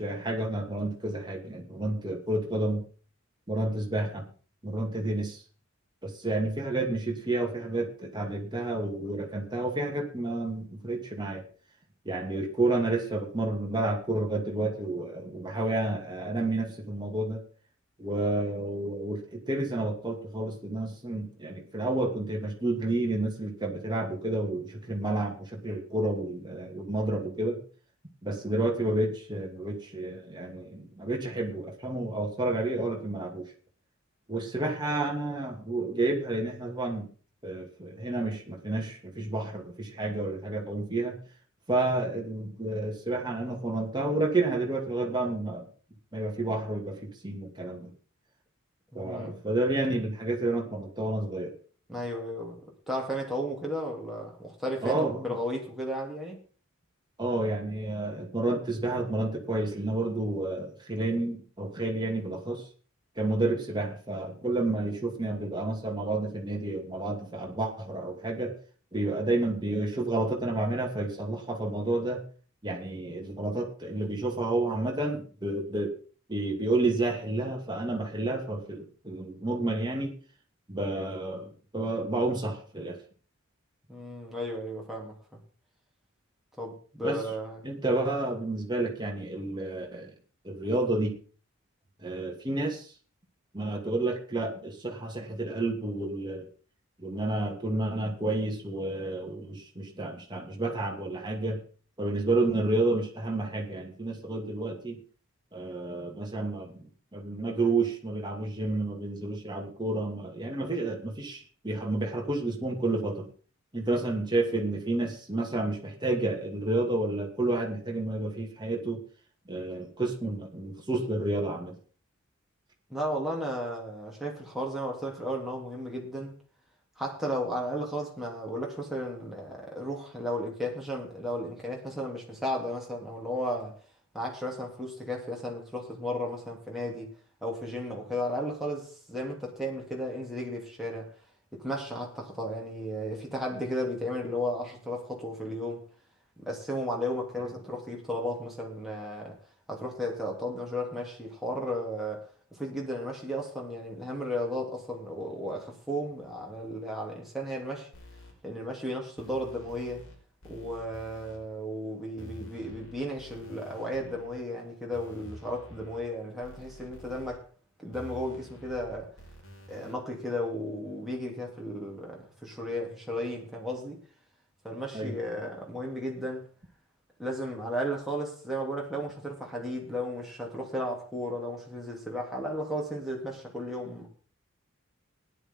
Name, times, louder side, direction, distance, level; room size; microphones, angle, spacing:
voice 1, 0.0-2.8 3.5-4.3 4.6-5.4 6.0-11.4 12.0-17.4 18.0-27.6 28.2-33.5 34.3-37.1 37.4-41.2 41.7-45.7 46.1-47.9 48.9-51.6 54.8-55.4 57.2-62.7 63.2-68.6 68.9-72.2 72.6-76.0 76.3-80.1 80.7-83.0 87.0-87.2 87.6-90.1 90.4-91.2 92.0-92.9 93.5-96.5 97.0-101.6 102.0-105.0 105.5-113.3 113.7-119.0 119.5-121.8 147.4-147.5 174.9-175.1, right 2 dB, 20° right, 2.6 m, -30 dB
voice 2, 48.9-49.4 51.9-56.4 83.9-85.4 86.6-87.6 122.9-126.3 127.0-133.8 134.1-137.1 137.4-141.1 141.5-145.8 146.4-149.4 149.7-157.9 158.4-160.0 160.5-167.4 167.8-169.1 169.7-174.0 174.6-176.5 177.2-184.1, equal, ahead, 3.4 m, -34 dB
sound 1, 157.9-158.3 159.2-160.2 160.4-161.4 162.2-164.3 164.9-166.0 166.4-167.4 167.9-169.9, left 1 dB, 80° left, 5.2 m, -49 dB
17.0 x 11.0 x 3.9 m
head